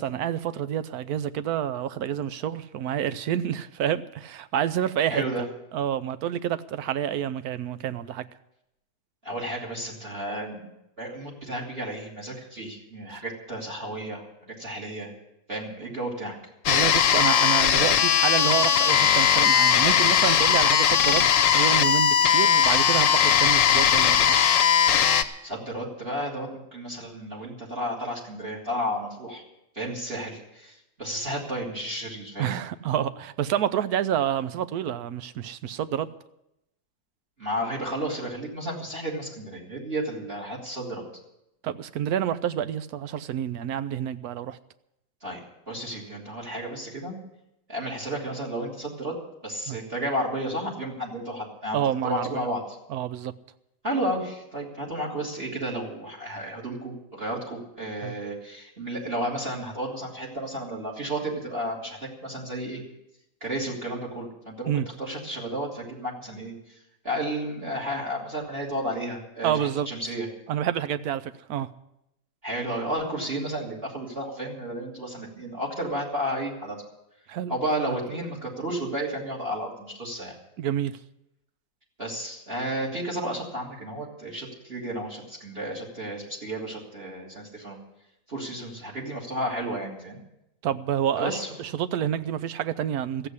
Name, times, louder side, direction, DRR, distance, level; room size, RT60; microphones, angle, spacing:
voice 1, 0.0-5.2 5.7-8.3 13.1-13.2 16.7-24.4 32.4-36.1 41.6-44.6 49.7-49.8 51.7-52.5 52.9-53.3 58.0-58.1 64.7-64.9 69.4-69.9 70.5-71.7 77.3-77.5 77.8-78.0 80.6-81.0 90.6-93.3, right 10 dB, 65° right, 13 dB, 1.0 m, -28 dB
voice 2, 5.1-5.4 9.2-10.7 11.0-14.2 14.6-15.1 15.5-16.4 25.4-29.4 29.7-32.6 37.4-41.0 45.2-47.2 47.7-49.2 49.4-51.8 52.0-52.6 53.8-62.8 63.4-66.8 67.0-70.3 72.4-76.8 77.5-80.4 82.0-87.8 88.3-90.2 91.2-91.5, right 1 dB, 30° right, -1 dB, 3.1 m, -32 dB
sound 1, 16.7-25.2, left 8 dB, 75° left, 1.5 m, -19 dB
15.0 x 8.0 x 9.7 m, 0.84 s
omnidirectional pair, 2.1 m